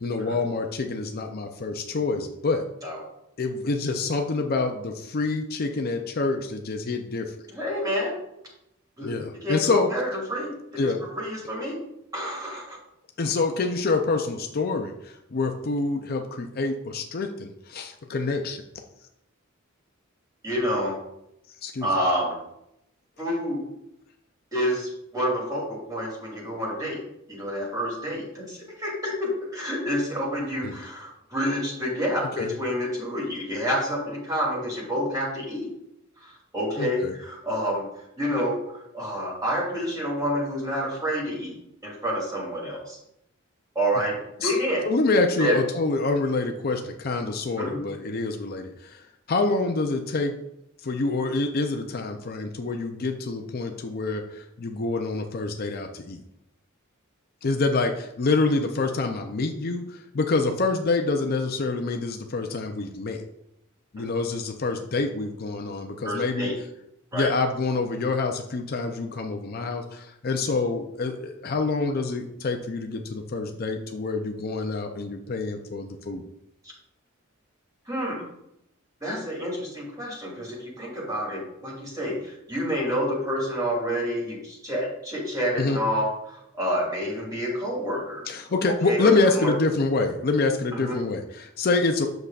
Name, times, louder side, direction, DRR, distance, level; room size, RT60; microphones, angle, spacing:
voice 1, 0.0-2.7 3.4-7.3 9.0-9.9 10.8-11.0 13.2-18.6 21.6-21.9 30.6-30.7 32.3-32.5 36.8-37.1 44.4-44.6 44.9-50.4 50.8-56.2 57.4-63.3 63.9-66.5 67.1-76.2 85.6-85.8 88.3-92.1, left 3 dB, 45° left, 4 dB, 0.5 m, -26 dB
voice 2, 7.5-8.1 9.0-10.5 10.8-11.8 12.1-12.8 20.4-21.0 21.8-22.4 23.2-23.6 24.5-27.0 27.3-35.7 36.2-37.8 38.2-41.5 41.8-43.0 43.7-44.8 45.4-45.6 47.6-47.8 64.0-64.1 66.0-66.6 67.1-67.3 77.9-78.2 79.0-88.3 88.9-89.5 90.7-91.0, equal, 15° right, -4 dB, 2.6 m, -28 dB
7.9 x 6.6 x 2.4 m, 0.82 s
head